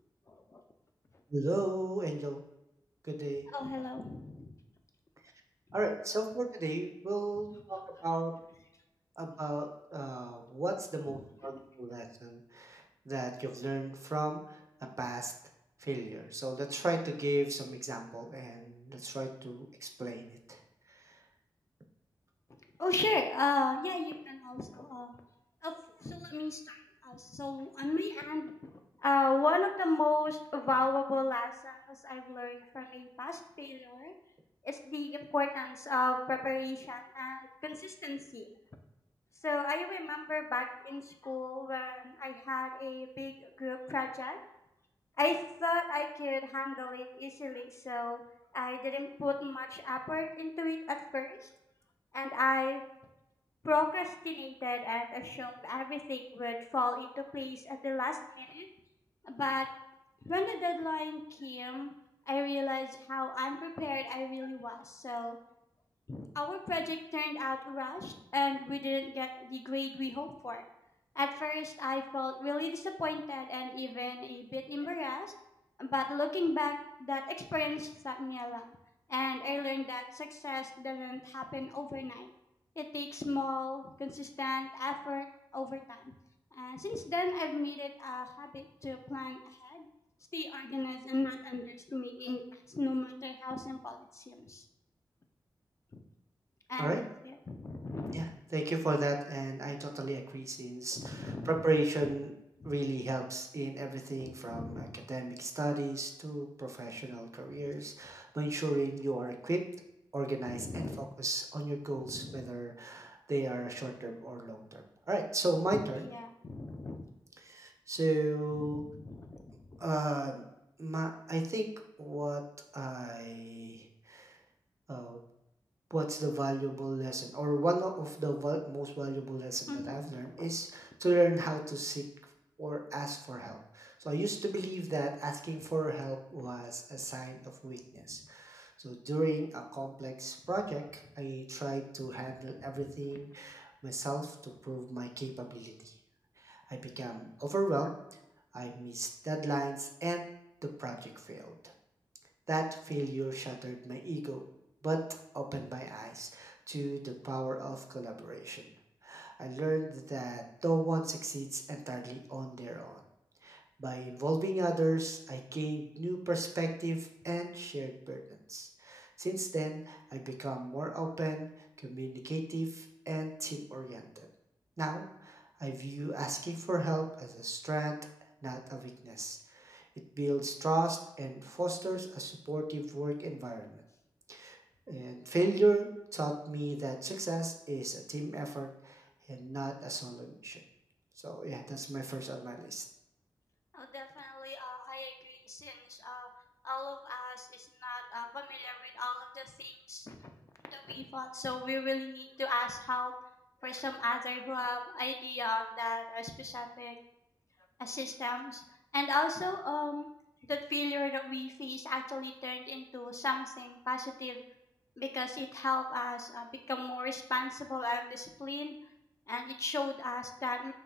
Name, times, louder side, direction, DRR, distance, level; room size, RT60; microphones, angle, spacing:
voice 1, 0.3-0.6 3.5-4.5 11.1-11.2 22.8-25.1 25.6-25.7 26.0-28.7 29.0-34.1 34.6-38.5 39.4-44.4 45.2-48.2 48.5-51.5 52.1-52.8 53.6-58.7 59.2-59.7 60.2-61.9 62.3-65.4 66.1-70.6 71.2-75.3 75.8-76.7 77.0-78.7 79.1-82.3 82.8-85.3 85.5-86.1 86.5-89.9 90.3-94.6 95.9-96.0 96.7-98.2 100.9-101.5 102.6-102.7 104.2-105.0 110.5-111.0 112.0-112.4 115.7-117.0 119.1-119.9 129.7-130.0 130.4-130.5 193.7-196.3 196.6-200.2 200.7-203.1 203.6-207.0 207.8-208.6 208.9-210.1 210.5-214.4 215.0-218.8 219.3-220.7, left 2 dB, 35° left, 5 dB, 0.5 m, -35 dB
voice 2, 1.3-2.4 3.0-3.5 5.7-8.3 9.2-14.6 15.0-15.3 15.8-20.6 20.9-21.2 96.8-97.0 98.1-102.3 102.6-109.6 110.1-116.1 117.4-118.8 119.8-120.4 120.8-121.7 122.0-122.4 122.7-124.4 124.9-125.2 125.9-132.0 132.6-145.9 146.4-147.9 148.5-150.2 150.6-151.7 152.5-154.5 154.8-155.0 155.3-158.6 159.0-163.0 163.4-174.1 174.8-178.0 178.4-179.9 180.2-183.8 184.3-184.6 184.9-190.6 191.2-192.8, right 2 dB, 40° right, 4 dB, 0.6 m, -35 dB
5.8 x 3.0 x 2.7 m, 0.87 s
wide cardioid pair, 85°, 8 cm